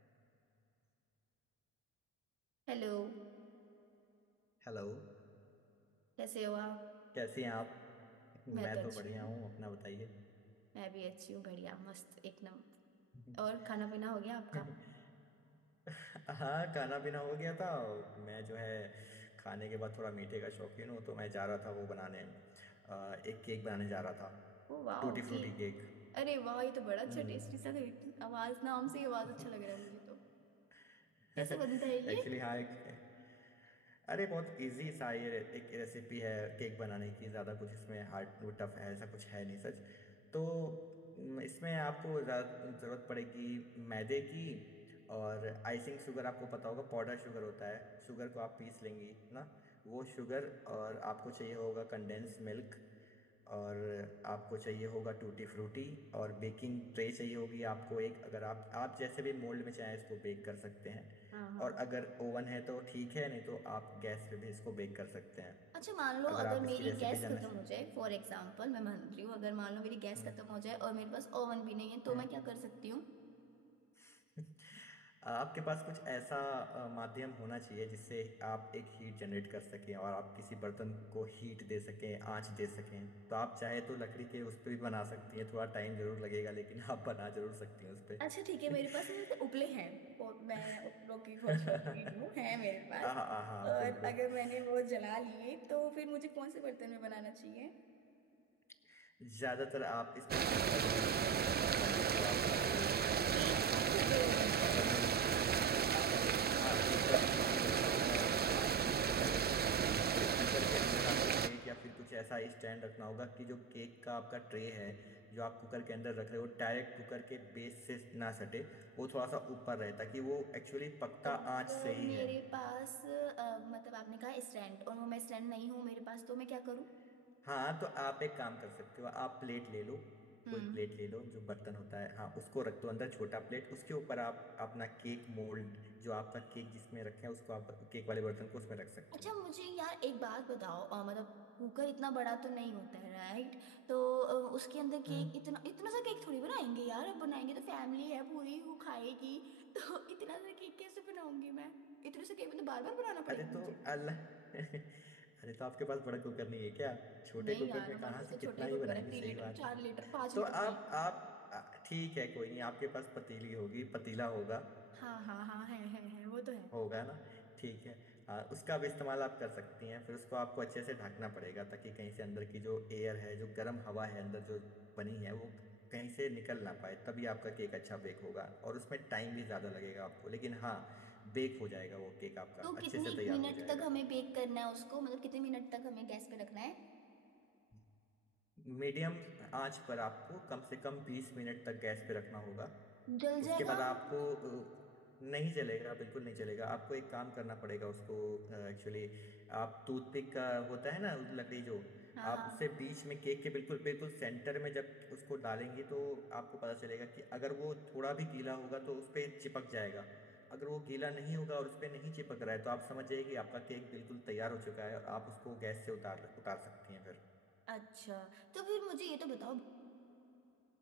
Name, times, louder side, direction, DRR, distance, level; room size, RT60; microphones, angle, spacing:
voice 1, 2.7-3.2 6.2-6.8 8.5-9.3 10.7-12.6 13.4-14.7 24.7-25.6 26.1-30.2 31.4-32.3 61.3-61.8 65.7-73.2 88.2-93.1 93.6-97.8 103.3-105.1 121.2-126.9 130.5-130.8 139.1-141.3 141.6-151.7 152.0-153.8 157.4-160.7 165.0-166.7 182.6-186.8 193.1-194.0 202.2-202.6 217.7-219.6, right 10 dB, 90° right, 11 dB, 0.7 m, -42 dB
voice 2, 4.6-5.0 7.1-7.8 8.5-10.1 13.1-13.4 14.5-15.1 15.9-24.3 25.0-25.8 27.1-27.5 29.7-29.9 30.7-31.0 31.3-40.8 41.1-52.7 53.0-53.2 53.5-65.6 66.3-67.4 70.2-70.3 72.1-72.3 74.0-88.2 88.9-89.3 90.5-90.9 91.4-92.0 92.5-92.7 93.0-94.5 98.8-103.6 104.6-105.1 106.4-122.3 127.4-130.0 130.5-139.3 145.1-145.3 153.3-154.2 154.5-159.6 160.3-161.2 161.5-164.7 166.7-174.7 175.0-175.5 175.9-183.7 187.7-187.8 188.6-192.7 193.6-194.7 195.2-210.2 210.5-217.2, left 1 dB, 5° left, 7 dB, 1.0 m, -44 dB
sound 1, 100.3-111.5, right 8 dB, 30° right, 0.4 m, -34 dB
18.5 x 16.5 x 4.7 m, 2.9 s
cardioid pair, 75°, 35 cm